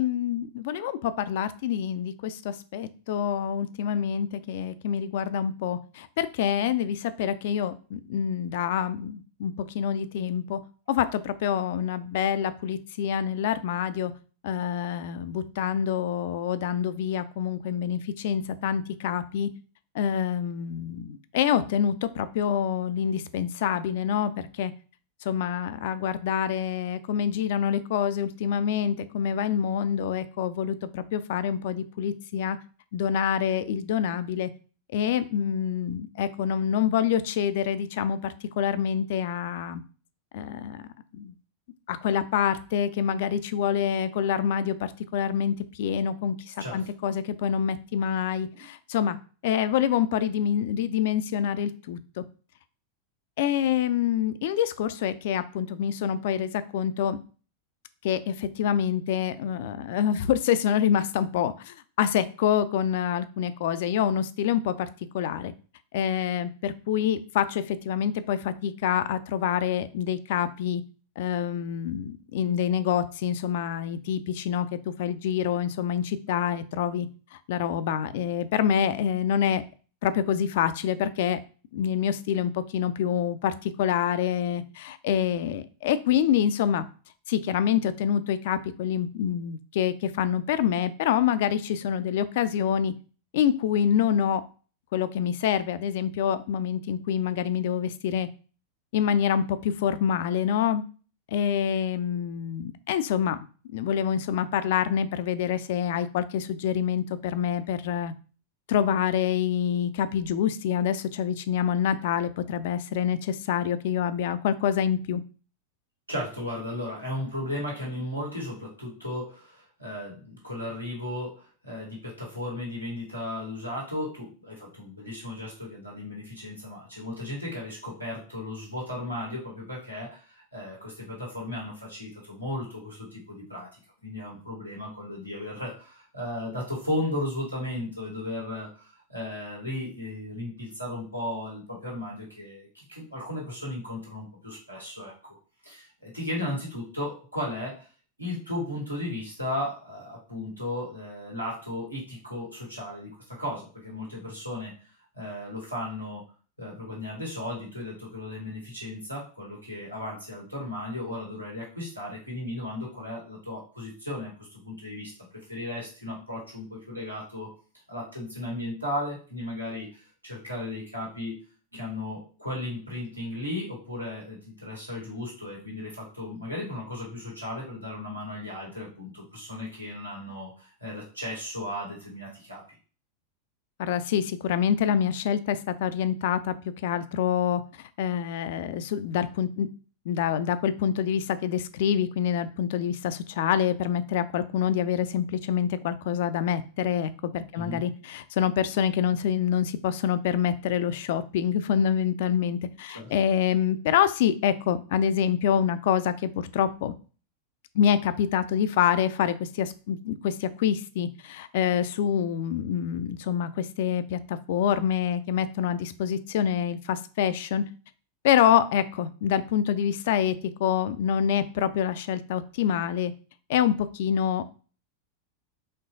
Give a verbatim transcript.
Mhmm, volevo un po' parlarti di di questo aspetto ultimamente che che mi riguarda un po', perché devi sapere che io, mhmm, da, mhmm, un pochino di tempo ho fatto proprio una bella pulizia nell'armadio, ehm, buttando o dando via comunque in beneficenza tanti capi, ehm, e ho tenuto proprio l'indispensabile, no, perché insomma, a guardare come girano le cose ultimamente, come va il mondo, ecco, ho voluto proprio fare un po' di pulizia, donare il donabile e, mhmm, ecco, non non voglio cedere, diciamo, particolarmente a ehm, a quella parte che magari ci vuole con l'armadio particolarmente pieno, con chissà quante Certo. cose che poi non metti mai. Insomma, ehm, volevo un po' ridimi ridimensionare il tutto. Ehm, il discorso è che appunto mi sono poi resa conto che effettivamente, uhm, forse sono rimasta un po' a secco con alcune cose. Io ho uno stile un po' particolare, ehm, per cui faccio effettivamente poi fatica a trovare dei capi, uhm, in dei negozi, insomma, i tipici, no, che tu fai il giro, insomma, in città e trovi la roba. Ehm, per me, ehm, non è proprio così facile perché il mio stile è un pochino più particolare, ehm, e quindi insomma sì, chiaramente ho tenuto i capi quelli, mhmm, che che fanno per me, però magari ci sono delle occasioni in cui non ho quello che mi serve, ad esempio momenti in cui magari mi devo vestire in maniera un po' più formale, no, ehm, e insomma volevo insomma parlarne per vedere se hai qualche suggerimento per me per trovare i capi giusti. Adesso ci avviciniamo al Natale, potrebbe essere necessario che io abbia qualcosa in più. Certo, guarda, allora è un problema che hanno in molti, soprattutto, ehm, con l'arrivo, ehm, di piattaforme di vendita all'usato. Tu hai fatto un bellissimo gesto che è darli in beneficenza, ma c'è molta gente che ha riscoperto lo svuota armadio proprio perché, ehm, queste piattaforme hanno facilitato molto questo tipo di pratica. Quindi è un problema quello di aver, ehm, dato fondo allo svuotamento e dover, ehm, ri ehm, rimpilzare un po' il proprio armadio che che che alcune persone incontrano un po' più spesso, ecco. Ehm, ti chiedo innanzitutto qual è il tuo punto di vista, uhm, appunto, ehm, lato etico-sociale di questa cosa, perché molte persone, ehm, lo fanno, ehm, per guadagnare dei soldi. Tu hai detto che lo dai in beneficenza, quello che avanzi dal tuo armadio, ora dovrai riacquistare, quindi mi domando qual è la tua posizione a questo punto di vista. Preferiresti un approccio un po' più legato all'attenzione ambientale, quindi magari cercare dei capi che hanno quell'imprinting lì, oppure, ehm, ti interessa il giusto e quindi l'hai fatto magari per una cosa più sociale, per dare una mano agli altri, appunto, persone che non hanno, ehm, l'accesso a determinati capi. Guarda, sì, sicuramente la mia scelta è stata orientata più che altro, ehm, sul dal pun mhmm, da da quel punto di vista che descrivi, quindi dal punto di vista sociale, permettere a qualcuno di avere semplicemente qualcosa da mettere, ecco, perché Mh-mh. magari sono persone che non si non si possono permettere lo shopping fondamentalmente. Certo. Ehm, però sì, ecco, ad esempio una cosa che purtroppo mi è capitato di fare, fare questi as mhmm, questi acquisti, ehm, su, mhmm, insomma queste piattaforme che mettono a disposizione il fast fashion, però ecco, dal punto di vista etico non è proprio la scelta ottimale, è un pochino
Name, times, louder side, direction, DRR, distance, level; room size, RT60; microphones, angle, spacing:
voice 1, 0.0-10.6 10.9-14.1 14.4-19.5 19.9-24.7 25.2-32.6 32.9-34.5 34.9-39.8 40.3-40.8 41.1-41.3 41.9-49.2 49.4-52.2 53.4-57.2 58.0-64.9 65.1-65.5 65.9-70.8 71.2-77.1 77.5-79.6 80.0-81.4 81.7-86.8 87.3-92.9 93.3-94.4 94.9-98.3 98.9-100.8 101.3-103.4 103.7-108.1 108.7-115.2 183.8-186.5 186.8-187.6 188.0-189.7 190.1-206.9 207.7-217.6 218.2-223.1 223.5-224.5, left 9 dB, 55° left, 13 dB, 0.3 m, -26 dB
voice 2, 116.1-133.7 134.0-145.4 145.6-147.9 148.2-154.7 155.1-156.2 156.6-165.1 165.5-167.5 167.9-169.9 170.2-171.4 171.7-182.6 197.5-197.8 202.9-203.1, left 1 dB, 90° right, -4 dB, 1.5 m, -35 dB
4.3 x 3.0 x 2.7 m, 0.38 s
figure-of-eight pair, 90°, 0 cm